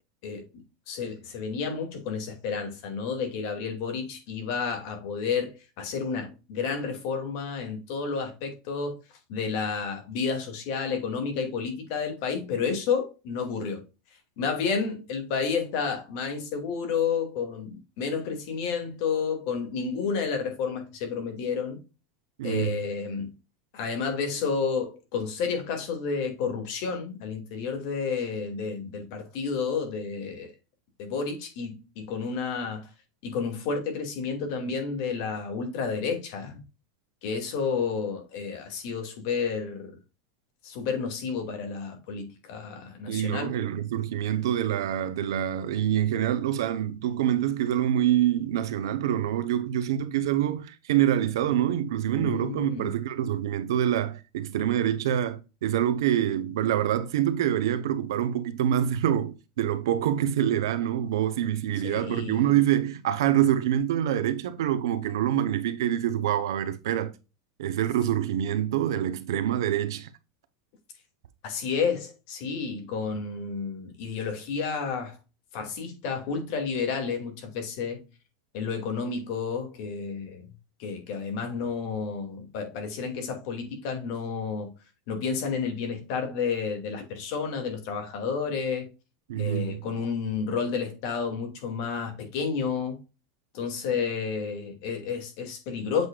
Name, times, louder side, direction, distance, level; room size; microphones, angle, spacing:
voice 1, 0.2-9.0 9.3-13.8 14.4-21.8 22.4-23.3 23.7-30.5 31.0-32.9 33.2-36.6 37.2-40.0 40.6-43.5 52.1-52.9 61.8-62.5 71.4-75.2 75.5-78.0 78.5-80.5 80.8-84.7 85.1-88.9 89.4-93.0 93.5-96.1, left 5 dB, 50° left, 2.3 m, -31 dB
voice 2, 22.4-22.8 43.1-67.1 67.6-70.1 89.3-89.8, right 11 dB, 90° right, 0.9 m, -26 dB
7.9 x 5.0 x 2.4 m
supercardioid pair, 170°, 2 cm